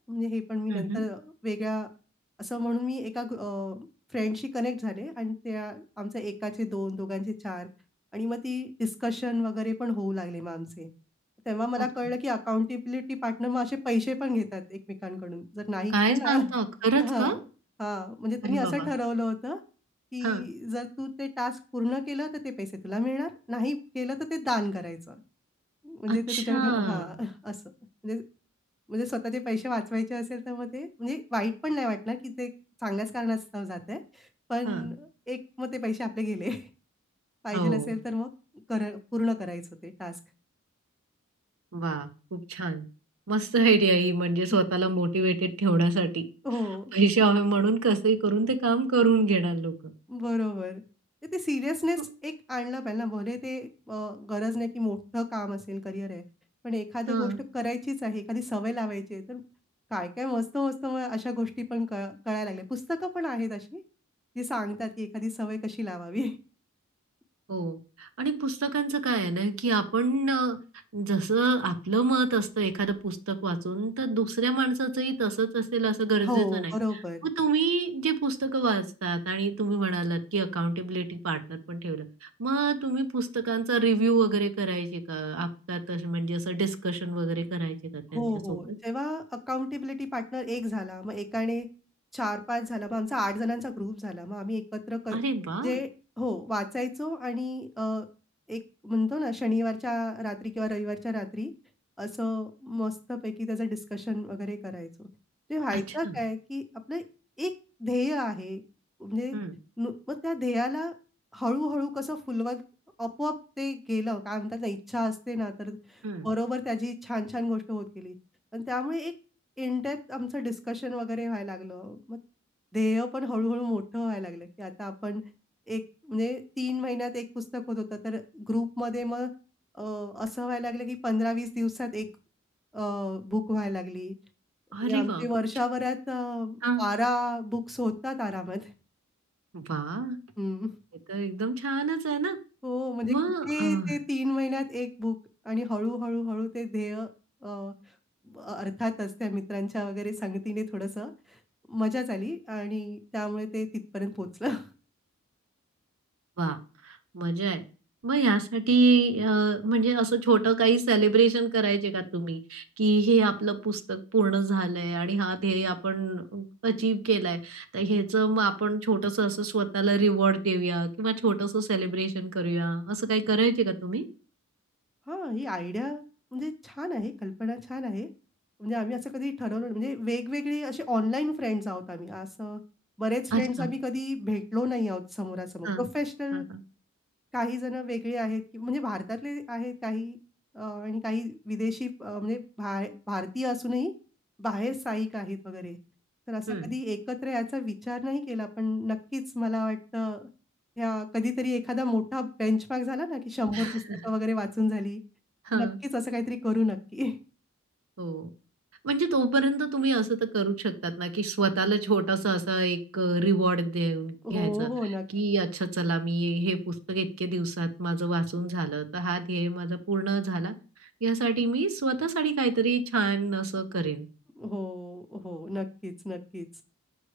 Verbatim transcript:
म्हणजे हे पण मी हं, हं. नंतर वेगळ्या असं म्हणून मी एका अ, फ्रेंडशी कनेक्ट झाले आणि त्या आमच्या एकाचे दोन, दोघांचे चार आणि मग ती डिस्कशन वगैरे पण होऊ लागले मग आमचे. तेव्हा मला ओके. कळलं, की अकाउंटेबिलिटी पार्टनर मग असे पैसे पण घेतात एकमेकांकडून. जर नाही काय केलं ना सांगता? खरंच का? हां, हां. म्हणजे अरे त्यांनी असं बाबा! ठरवलं होतं, हां. की जर तू ते टास्क पूर्ण केलं, तर ते पैसे तुला मिळणार. नाही केलं, तर ते दान करायचं. म्हणजे ते अच्छा. तुझ्याकडे हां, असं. म्हणजे म्हणजे स्वतःचे पैसे वाचवायचे असेल, तर मग ते म्हणजे वाईट पण नाही वाटणार, की ते चांगल्याच कारणास्तव जातंय. पण हां. एक मग ते पैसे आपले गेले. पाहिजेल हो. असेल तर मग कर पूर्ण करायचं ते टास्क. वाह! खूप छान. मस्त आयडिया ही म्हणजे स्वतःला मोटिव्हेटेड ठेवण्यासाठी. हो, पैसे हवे म्हणून कसंही करून ते काम करून घेणार लोकं. बरोबर. तर ते सीरियसनेस एक आणलं पाहिजे ना. भले ते अ, गरज नाही की मोठं काम असेल, करियर आहे. पण एखादी गोष्ट हां. करायचीच आहे, एखादी सवय लावायची आहे, तर काय-काय मस्त-मस्त मग अशा गोष्टी पण कळ कळायला लागल्या. पुस्तकं पण आहेत अशी, जी सांगतात की एखादी सवय कशी लावावी. हो. आणि पुस्तकांचं काय आहे ना, की आपण अ, जसं आपलं मत असतं एखादं पुस्तक वाचून, तर दुसऱ्या माणसाचंही तसंच असेल असं हो, गरजेचं नाही. बरोबर. मग तुम्ही जे पुस्तकं वाचतात आणि तुम्ही म्हणालात, की अकाउंटेबिलिटी पार्टनर पण ठेवलं. मग तुम्ही पुस्तकांचा रिव्ह्यू वगैरे करायचे का? आपसात असं म्हणजे असं डिस्कशन वगैरे करायचे का हो, हो. त्यांच्यासोबत? जेव्हा अकाउंटेबिलिटी पार्टनर एक झाला, मग एकाने चार पाच झाला, मग आमचा आठ जणांचा ग्रुप झाला. मग आम्ही एकत्र क अरे वाह! जे हो, वाचायचो आणि अ, एक म्हणतो ना शनिवारच्या रात्री किंवा रविवारच्या रात्री असं मस्तपैकी त्याचं डिस्कशन वगैरे करायचो. ते व्हायचं अच्छा. काय, की आपलं एक ध्येय आहे. म्हणजे हं. नु मग त्या ध्येयाला हळू कसं फुलवत आपोआप ते गेलं. काय म्हणतात ना, इच्छा असते ना, तर हं. बरोबर त्याची छान-छान गोष्ट होत गेली. आणि त्यामुळे एक इन डेप्थ आमचं डिस्कशन वगैरे व्हायला लागलं. मग ध्येय पण हळू-हळू मोठं व्हायला लागलं, की आता आपण एक म्हणजे तीन महिन्यात एक पुस्तक होत होतं. तर ग्रुपमध्ये मग अ, असं व्हायला लागलं, की पंधरा वीस दिवसात एक अ, बुक व्हायला लागली. म्हणजे अरे वाह! आमचे खूप छान. वर्षभरात अ, हां. बारा बुक्स होतात आरामात. वाह! हं. हे तर एकदम छानच आहे ना. हो, म्हणजे मग अ, कुठे ते तीन महिन्यात एक बुक आणि हळू-हळू, हळू ते ध्येय अ, अर्थातच त्या मित्रांच्या वगैरे संगतीने थोडंसं मजाच आली आणि त्यामुळे ते तिथपर्यंत पोहोचलं. वाह! मजा आहे. मग ह्यासाठी अ, म्हणजे असं छोटं काही सेलिब्रेशन करायचे का तुम्ही? की हे आपलं पुस्तक पूर्ण झालंय आणि हा ध्येय आपण अचीव्ह केलाय. तर ह्याचं मग आपण छोटंसं असं स्वतःला रिवॉर्ड देऊया किंवा छोटंसं सेलिब्रेशन करूया, असं काही करायचे का तुम्ही? हां, ही आयडिया म्हणजे छान आहे, कल्पना छान आहे. म्हणजे आम्ही असं कधी ठरवलं नाही. म्हणजे वेगवेगळे असे ऑनलाईन फ्रेंड्स आहोत आम्ही. असं बरेच फ्रेंड्स अच्छा. आम्ही कधी भेटलो नाही आहोत समोरासमोर. हां. प्रोफेशनल हां, हां. काही जण वेगळे आहेत, की म्हणजे भारतातले आहेत काही अ, आणि काही विदेशी अ, म्हणजे बाहे भारतीय असूनही बाहेर स्थायिक आहेत वगैरे. तर असं हं. कधी एकत्र याचा विचार नाही केला. पण नक्कीच मला वाटतं ह्या कधीतरी एखादा मोठा बेंचमार्क झाला ना, की शंभर पुस्तकं वगैरे वाचून झाली. हां. नक्कीच असं काहीतरी करू नक्की. हो. म्हणजे तोपर्यंत तुम्ही असं तर करूच शकतात ना, की स्वतःला छोटासा असा एक अ, रिवॉर्ड देऊन हो, घ्यायचा, हो. नक्की. की अच्छा चला मी हे पुस्तक इतके दिवसात माझं वाचून झालं, तर हा ध्येय माझा पूर्ण झाला. यासाठी मी स्वतःसाठी काहीतरी छान असं करेन. हो, हो. नक्कीच, नक्कीच.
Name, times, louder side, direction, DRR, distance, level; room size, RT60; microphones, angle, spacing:
voice 1, 0.1-1.9 2.4-3.9 4.1-7.7 8.1-10.9 11.5-16.5 17.0-17.4 17.8-19.6 20.1-25.2 25.8-27.5 28.0-28.2 28.9-32.5 32.8-36.7 37.4-38.3 38.7-40.1 46.4-46.8 50.1-50.8 51.3-56.2 56.6-59.4 59.9-63.8 64.4-66.3 76.2-77.3 88.1-91.7 92.1-95.2 95.6-95.9 96.2-98.1 98.5-101.5 102.0-105.1 105.5-107.0 107.4-107.5 107.8-108.6 109.0-109.4 109.8-110.9 111.3-112.6 113.0-118.1 118.5-119.1 119.6-122.2 122.7-125.2 125.7-129.3 129.8-132.1 132.7-134.1 134.8-138.7 140.4-140.7 142.6-143.1 143.5-145.2 145.4-147.1 147.4-147.7 148.3-151.4 151.7-153.7 153.9-154.7 175.1-176.0 176.3-178.1 178.6-182.6 183.0-186.4 187.3-190.2 190.5-193.9 194.4-195.8 196.3-200.3 200.8-205.0 205.5-205.7 205.9-207.2 214.2-215.0 224.4-226.5, left 1 dB, ahead, 6 dB, 0.6 m, -31 dB
voice 2, 0.7-1.0 11.8-11.9 15.9-17.4 18.4-18.9 20.2-20.5 26.1-27.1 34.7-34.9 37.5-37.9 41.7-42.9 43.3-46.2 46.9-49.9 52.0-52.1 57.1-57.4 67.5-70.6 70.9-76.7 77.2-88.6 95.1-95.8 105.7-106.2 109.3-109.5 116.0-116.3 134.7-135.2 136.6-136.8 139.5-140.2 141.1-142.4 143.1-143.9 156.4-157.6 158.0-174.1 183.3-183.7 185.6-185.8 186.3-186.6 196.5-196.7 203.5-204.0 205.5-205.8 208.0-208.3 208.8-214.7 215.1-220.5 221.0-224.1, right 3 dB, 85° right, 9 dB, 0.7 m, -26 dB
6.3 x 5.3 x 3.3 m, 0.35 s
head